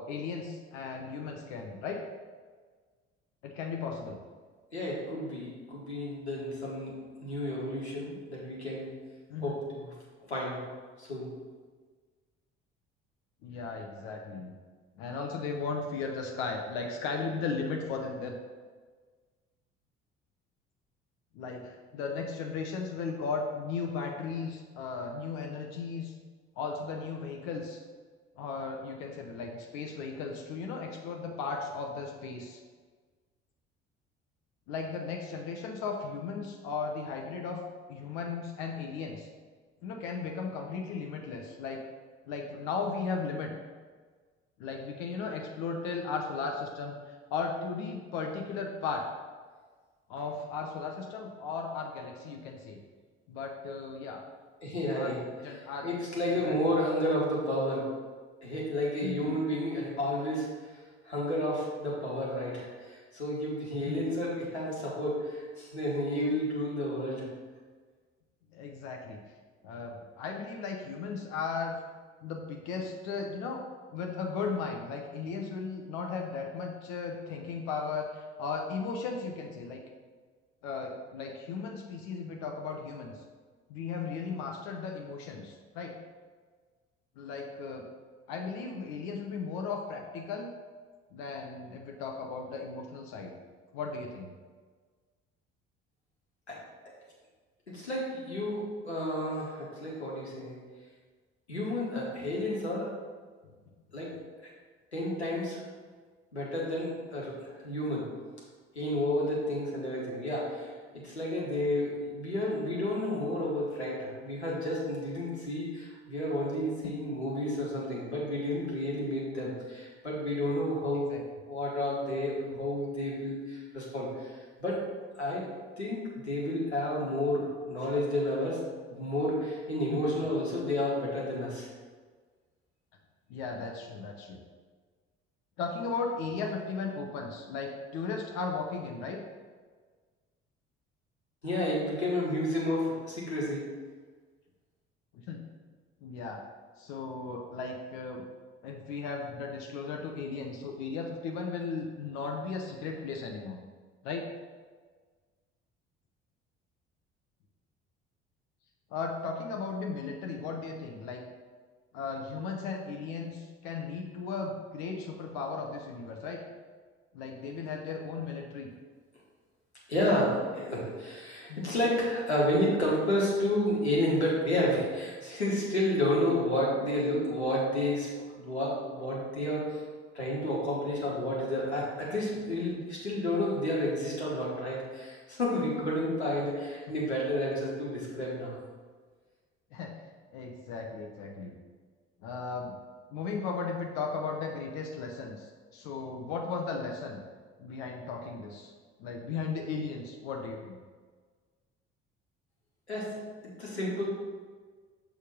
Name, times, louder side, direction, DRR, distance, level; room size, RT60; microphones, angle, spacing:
voice 1, 0.0-2.1 3.4-4.2 9.3-9.6 13.4-14.5 15.0-18.4 21.3-26.1 26.6-27.8 28.4-32.6 34.7-37.6 37.9-39.3 39.8-41.8 42.3-43.5 44.6-46.9 47.3-49.1 50.1-52.8 53.3-54.2 55.0-55.9 56.4-56.6 59.0-59.3 63.9-64.0 68.5-69.2 69.6-71.8 72.2-73.6 73.9-79.8 80.6-83.1 83.7-86.0 87.2-87.9 88.3-90.5 91.1-93.3 93.7-94.3 116.8-116.9 120.9-121.2 122.4-122.6 129.9-130.2 133.3-134.4 135.6-139.2 145.1-145.4 146.0-146.4 146.8-148.2 148.6-153.6 154.0-154.3 158.9-161.2 161.9-166.4 167.1-168.7 171.5-171.7 189.7-189.9 190.3-191.6 192.2-192.8 193.1-197.2 197.6-198.7 199.0-200.8, left 5 dB, 60° left, 2 dB, 0.8 m, -36 dB
voice 2, 4.7-6.9 7.2-8.9 9.4-9.9 10.2-10.6 11.0-11.3 54.6-55.2 55.8-57.9 58.4-60.5 61.0-67.2 96.5-96.6 97.7-100.5 101.5-102.9 103.9-104.1 104.9-105.6 106.3-108.1 108.7-121.1 121.5-124.3 124.6-124.8 125.2-125.4 125.8-128.6 128.9-131.7 141.4-143.7 169.9-178.1 178.4-179.8 180.1-188.6 202.9-203.1 203.6-204.0, left 1 dB, 85° left, -4 dB, 1.3 m, -31 dB
6.3 x 3.5 x 5.3 m, 1.5 s
figure-of-eight pair, 50°, 32 cm